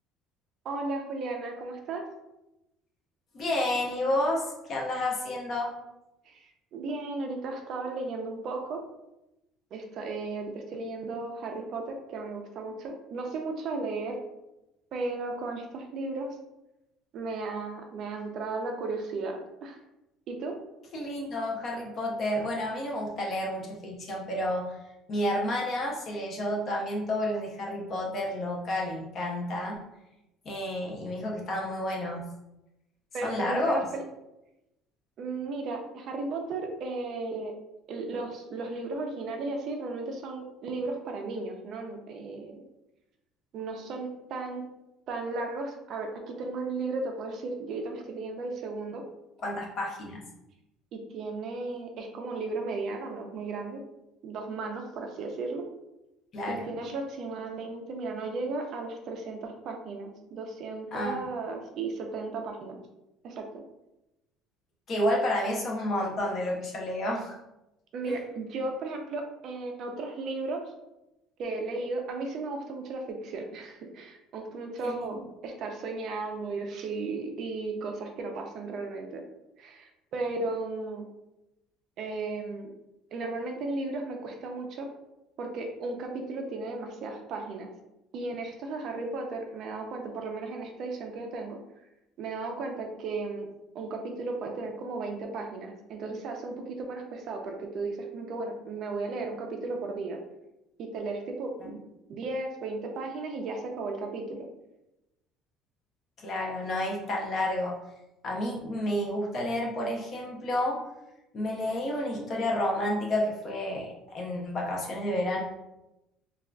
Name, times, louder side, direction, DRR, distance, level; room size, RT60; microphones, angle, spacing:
voice 1, 0.6-2.0 6.3-8.8 9.7-14.2 14.9-16.3 17.1-19.8 20.3-20.6 33.1-34.0 35.2-37.5 37.9-42.7 43.5-44.6 45.1-49.0 50.9-53.8 54.2-55.6 56.5-62.8 63.2-63.6 67.9-70.6 71.4-79.2 79.6-81.0 82.0-82.7 83.1-84.9 85.4-87.7 88.1-91.6 92.2-93.5 93.7-100.2 100.8-101.8 102.1-104.5, right 3 dB, 45° right, 3 dB, 0.4 m, -35 dB
voice 2, 3.3-5.7 20.9-24.8 25.1-29.8 30.4-32.3 33.2-33.8 49.4-50.2 56.3-56.6 60.9-61.3 64.9-67.4 68.1-68.2 74.8-75.2 106.2-107.8 108.2-110.8 111.3-115.4, left 1 dB, 35° left, -1 dB, 0.6 m, -30 dB
3.6 x 2.3 x 2.2 m, 0.92 s
cardioid pair, 165°, 0 cm